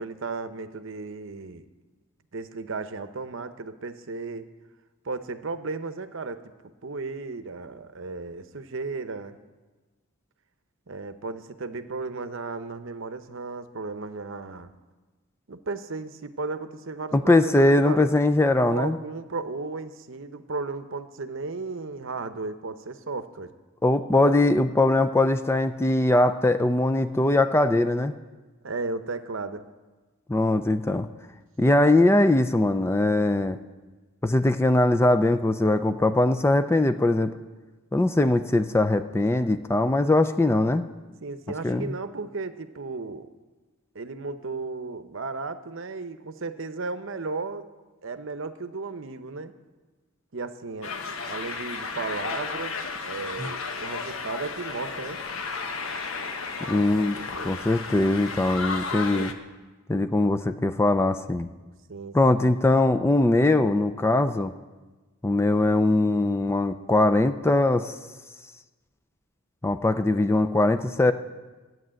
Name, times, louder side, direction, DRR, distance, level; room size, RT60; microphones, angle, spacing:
voice 1, 0.0-1.7 2.3-4.5 5.0-9.4 10.9-14.7 15.5-18.1 18.6-23.5 27.2-27.3 28.6-29.6 41.2-43.3 43.9-47.7 48.0-49.5 50.3-50.9 51.3-52.8 53.0-55.2 57.2-57.7 58.9-59.5 61.9-62.5, right 3 dB, 60° right, 10 dB, 0.8 m, -35 dB
voice 2, 17.1-19.0 23.8-28.1 30.3-31.1 31.6-33.6 34.2-37.3 37.9-40.8 41.6-42.0 53.4-53.5 56.7-57.2 57.4-59.3 59.9-61.5 62.1-64.5 65.2-67.9 69.6-71.1, left 2 dB, 10° left, 9 dB, 0.4 m, -21 dB
sound 1, 50.8-59.3, left 4 dB, 70° left, 1.1 m, -33 dB
13.5 x 9.3 x 7.6 m, 1.3 s
head